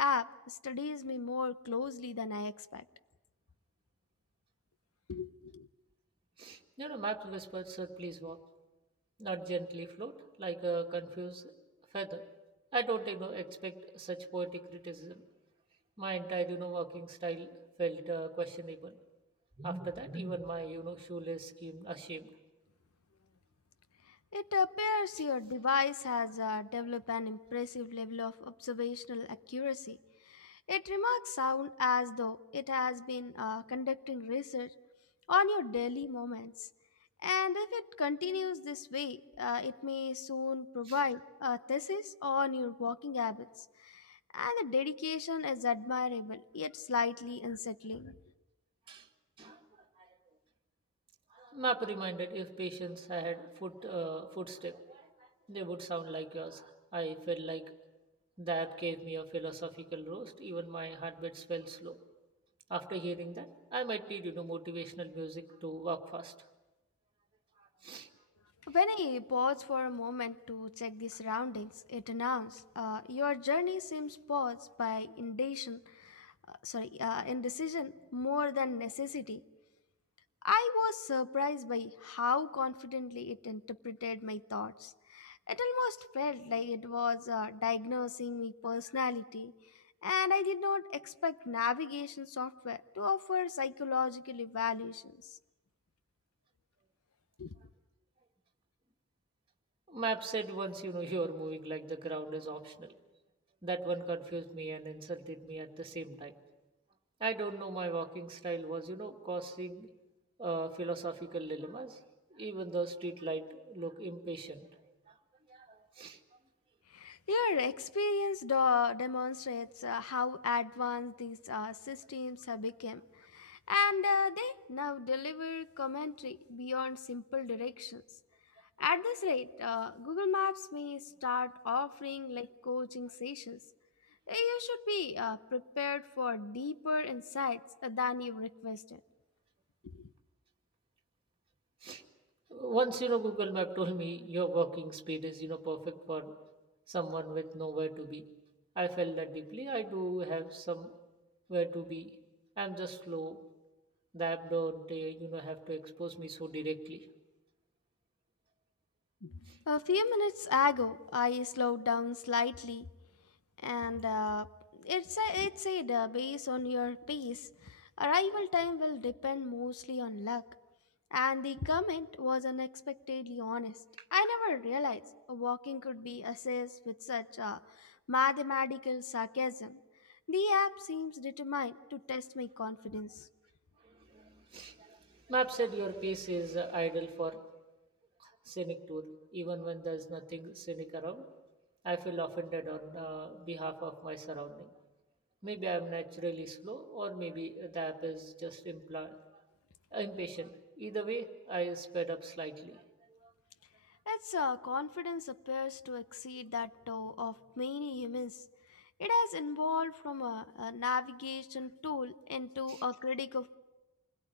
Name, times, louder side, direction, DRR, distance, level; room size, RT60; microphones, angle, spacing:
voice 1, 0.0-2.8 5.1-5.7 24.3-30.0 30.3-34.7 35.3-36.5 37.2-43.5 43.8-48.1 68.7-76.3 76.6-79.4 80.4-89.5 90.0-95.0 97.4-97.5 116.9-123.0 123.3-128.0 128.8-133.6 134.3-139.0 139.9-140.1 159.2-159.3 159.7-162.9 163.6-164.5 164.8-170.4 171.1-173.7 174.1-175.0 175.3-179.8 180.3-183.3 204.1-208.3 209.0-213.6, left 5 dB, 85° left, 14 dB, 0.9 m, -34 dB
voice 2, 6.4-8.4 9.2-10.1 10.4-11.4 11.9-12.2 12.7-15.2 16.0-19.0 19.6-22.3 40.9-41.0 48.9-49.1 49.4-49.6 50.0-50.1 51.3-57.6 58.4-62.0 62.7-66.3 67.8-68.1 99.9-102.9 103.6-106.3 107.2-109.9 110.4-112.0 112.3-114.7 115.5-116.2 141.8-142.0 142.5-146.3 146.9-148.2 148.8-150.9 151.5-152.1 152.6-153.4 154.1-157.0 159.5-159.6 184.1-185.0 185.3-187.4 188.2-189.0 189.3-191.2 191.8-194.7 195.4-199.1 199.9-202.8 212.7-212.8, right 3 dB, 25° right, 0 dB, 2.1 m, -37 dB
27.5 x 21.0 x 9.6 m, 1.1 s
head